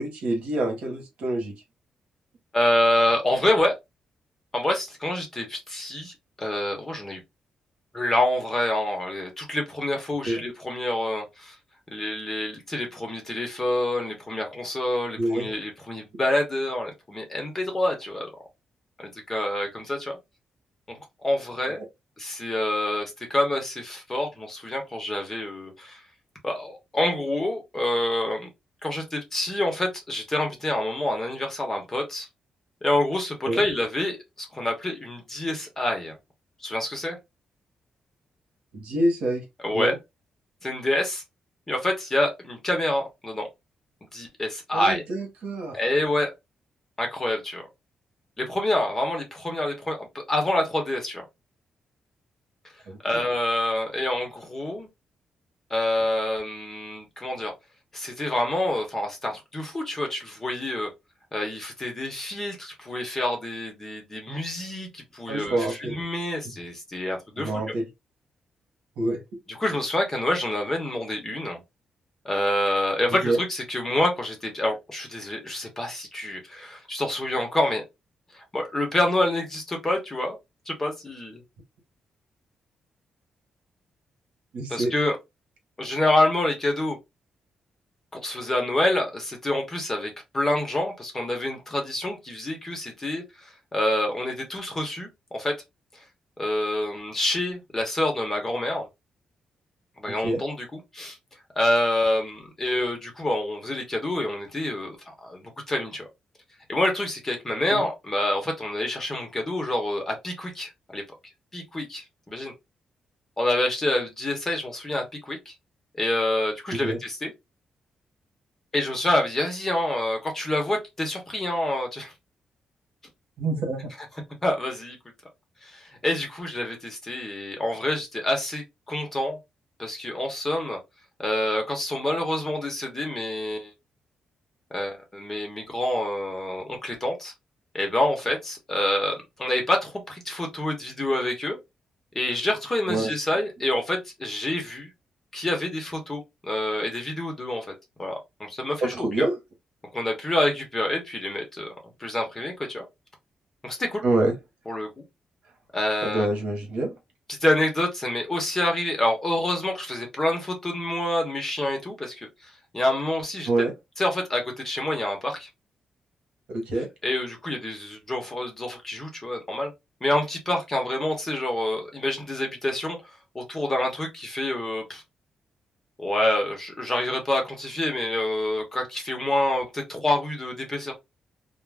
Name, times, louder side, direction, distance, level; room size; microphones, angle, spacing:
voice 1, 0.0-1.6 10.2-10.4 15.2-15.5 33.5-33.6 38.7-39.4 39.7-40.0 44.7-45.8 52.9-53.0 65.3-66.0 67.4-67.9 69.0-69.2 73.2-73.4 84.5-84.9 100.1-100.4 107.7-107.9 116.8-117.0 123.4-123.9 142.9-143.1 148.8-149.4 154.0-154.3 156.0-156.9 163.5-163.7 166.5-166.9, right 2 dB, 80° right, 1.0 m, -26 dB
voice 2, 2.5-3.7 4.5-7.2 7.9-11.6 11.9-18.3 19.0-20.2 20.9-21.8 22.2-26.0 26.4-28.5 28.8-32.3 32.8-36.1 36.6-37.2 39.6-39.9 40.6-41.2 41.7-43.5 44.1-45.0 45.7-46.3 47.0-47.6 48.4-51.2 53.0-54.9 55.7-57.5 57.9-60.9 61.3-65.6 65.9-67.6 69.6-71.6 72.2-77.8 78.3-80.4 80.7-81.4 84.7-85.2 85.8-87.0 88.1-95.1 95.3-95.5 96.4-98.9 100.0-100.6 100.9-101.2 101.6-106.0 106.7-111.0 111.5-112.5 113.4-115.5 116.0-117.3 118.7-122.1 124.4-125.0 125.6-129.4 129.8-130.8 131.2-133.7 134.7-137.3 137.7-141.6 142.1-144.9 145.3-147.7 148.0-149.3 149.9-151.7 152.0-152.8 153.6-154.0 154.7-154.9 155.7-156.3 157.3-162.3 162.7-163.5 164.0-165.5 167.0-169.7 170.0-173.0 173.3-175.0 176.0-180.9, left 1 dB, 20° left, 0.9 m, -27 dB
2.4 x 2.1 x 3.2 m
wide cardioid pair, 155°, 2 cm